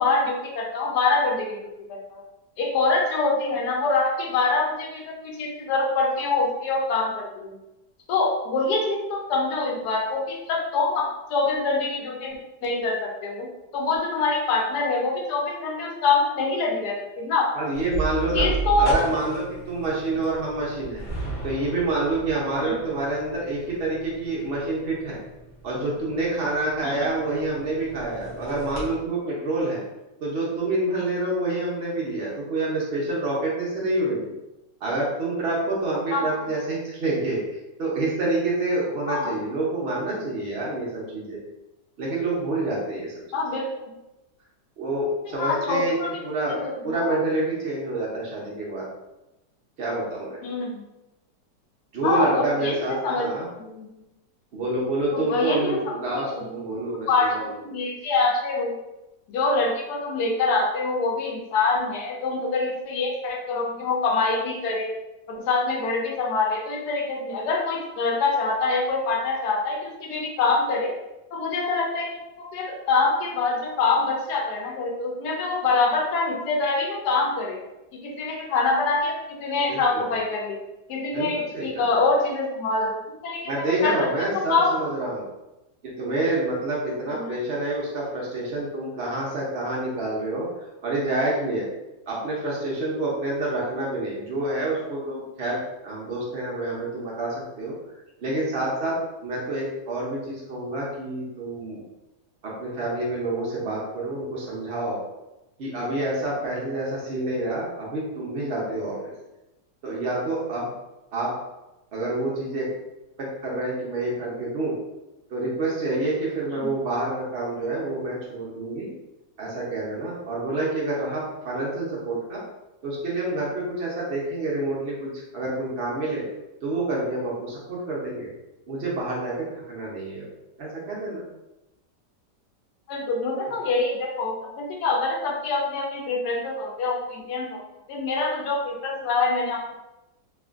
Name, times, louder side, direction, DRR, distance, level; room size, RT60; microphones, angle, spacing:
voice 1, 0.0-2.2 2.6-7.5 8.1-12.4 12.6-13.5 13.7-17.5 18.3-19.1 22.6-22.7 26.8-27.1 36.1-36.3 39.1-39.4 43.3-43.9 45.3-46.1 46.5-47.2 50.4-50.8 52.0-53.3 53.6-54.0 55.1-55.8 56.1-58.7 59.3-64.9 65.3-70.9 71.3-72.2 72.5-77.6 77.9-79.1 79.4-80.6 80.9-83.0 83.2-84.1 84.5-84.7 87.1-87.3 116.5-116.7 132.9-137.6 137.9-139.7, left 3 dB, 75° left, -1 dB, 1.2 m, -25 dB
voice 2, 17.5-18.5 18.8-21.0 21.4-25.2 25.6-29.8 30.2-34.3 34.8-41.4 42.0-43.2 44.8-46.0 46.2-48.9 49.8-50.4 51.9-53.5 54.5-57.5 79.7-80.2 81.1-81.8 83.4-85.3 85.8-90.5 90.8-91.6 92.1-97.7 98.2-99.0 99.2-101.8 102.4-105.0 105.6-109.0 109.8-110.7 111.1-111.4 111.9-112.7 113.2-114.8 115.3-118.9 119.4-122.4 122.8-126.2 126.6-128.3 128.7-130.3 130.6-131.3, right 2 dB, 75° right, -5 dB, 0.6 m, -28 dB
sound 1, 17.7-28.9, right 3 dB, 40° left, 0.9 m, -34 dB
2.9 x 2.5 x 2.4 m, 0.96 s
omnidirectional pair, 1.8 m